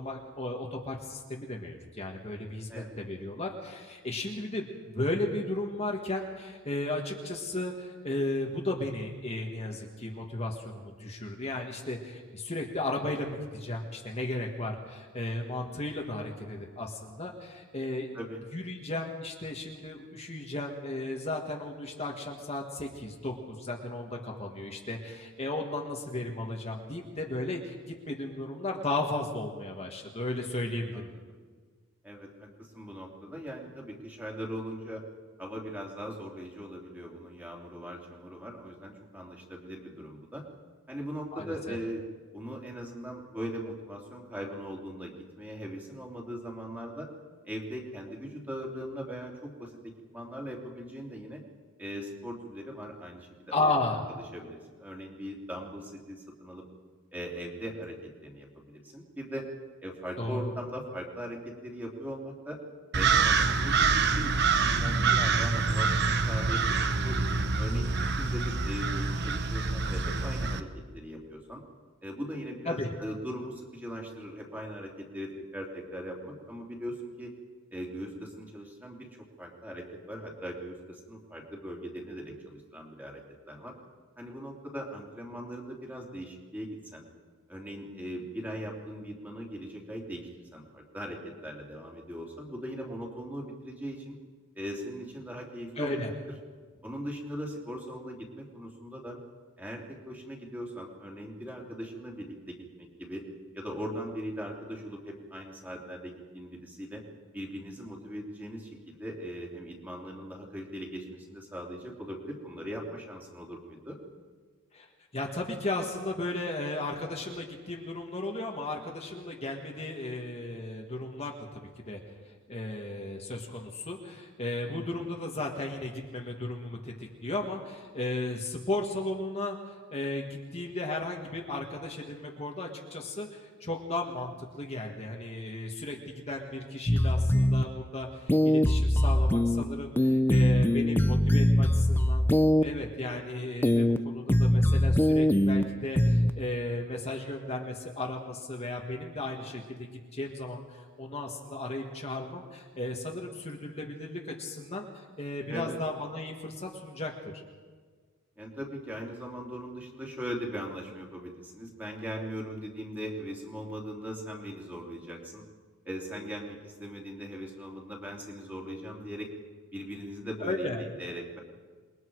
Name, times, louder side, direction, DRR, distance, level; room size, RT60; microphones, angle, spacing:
voice 1, 0.0-18.1 18.5-31.0 41.3-41.8 53.5-54.0 60.2-60.5 72.7-72.9 95.8-96.1 114.7-114.9 115.1-122.0 122.3-142.2 142.6-157.4 170.4-170.8, left 2 dB, 30° left, 1 dB, 1.8 m, -35 dB
voice 2, 2.7-3.0 18.1-18.4 30.9-31.2 32.0-35.0 35.4-40.4 40.9-42.0 42.3-47.1 47.4-51.4 51.8-53.7 54.3-56.6 57.1-59.5 59.8-62.6 62.9-67.2 67.6-71.6 72.0-77.3 77.7-79.1 79.4-83.2 83.5-83.7 84.2-87.0 87.5-94.2 94.5-96.0 96.8-99.2 99.6-103.2 103.5-107.0 107.3-114.0 124.7-125.1 140.8-141.1 155.5-155.8 158.4-165.4 165.8-169.3 169.7-170.7 171.0-171.4, equal, 10° right, -1 dB, 3.0 m, -40 dB
sound 1, 62.9-70.6, right 4 dB, 50° right, 1.1 m, -26 dB
sound 2, 136.9-137.6 138.3-139.6 140.0-142.6 143.6-144.0 144.3-145.6 146.0-146.3, left 1 dB, 10° left, 0.6 m, -22 dB
28.0 x 22.0 x 4.8 m, 1.5 s
head